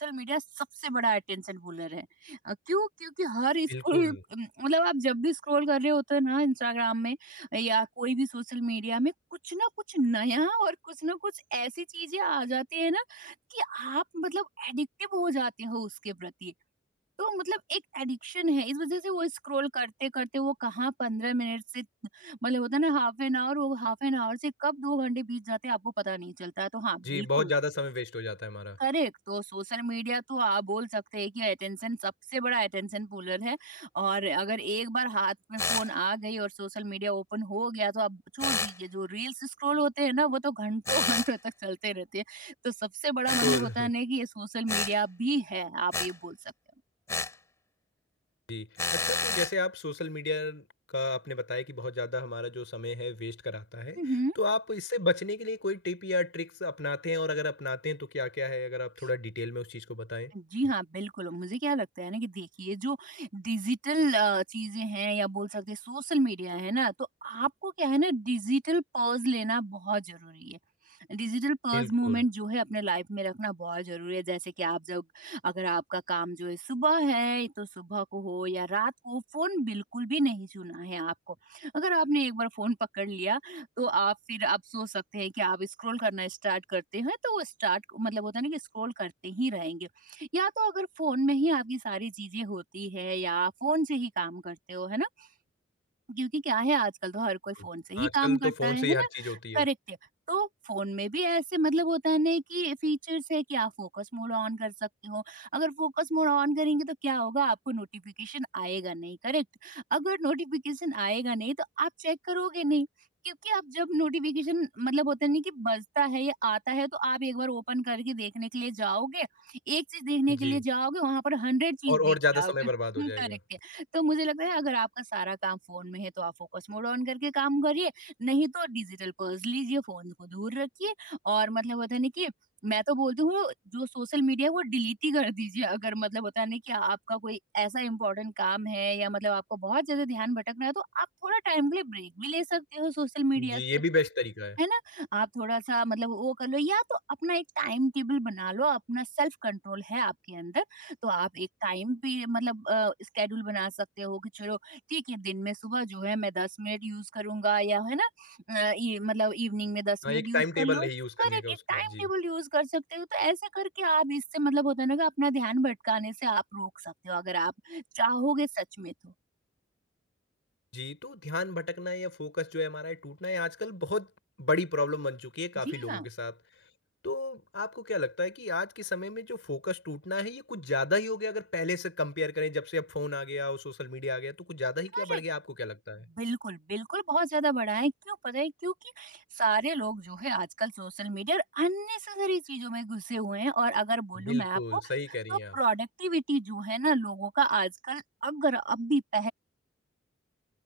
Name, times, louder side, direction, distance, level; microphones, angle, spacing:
voice 1, 0.0-9.1 9.4-16.5 17.2-21.9 22.1-27.5 28.8-46.4 54.0-54.3 60.3-66.9 67.2-70.6 71.1-95.1 96.1-99.1 99.5-100.0 100.3-112.9 113.2-119.3 119.7-122.5 123.0-132.3 132.6-143.6 144.6-160.9 161.2-169.1 175.6-176.0 184.9-185.2 186.1-194.8 195.3-199.3, right 3 dB, 45° right, 1.8 m, -30 dB
voice 2, 3.7-4.2 27.1-28.8 43.4-43.9 48.5-48.7 48.9-50.7 50.9-60.3 71.7-72.2 98.0-99.6 120.3-120.6 121.9-123.4 143.4-144.6 160.0-161.5 161.9-162.1 170.7-174.1 174.4-176.3 177.0-186.1 194.3-195.5, left 2 dB, 70° left, 5.4 m, -31 dB
sound 1, 35.6-35.9 38.4-38.7 40.9-41.3 43.3-43.7 44.7-45.0 45.9-46.1 47.1-47.3 48.8-49.5, left 3 dB, 15° left, 2.5 m, -29 dB
head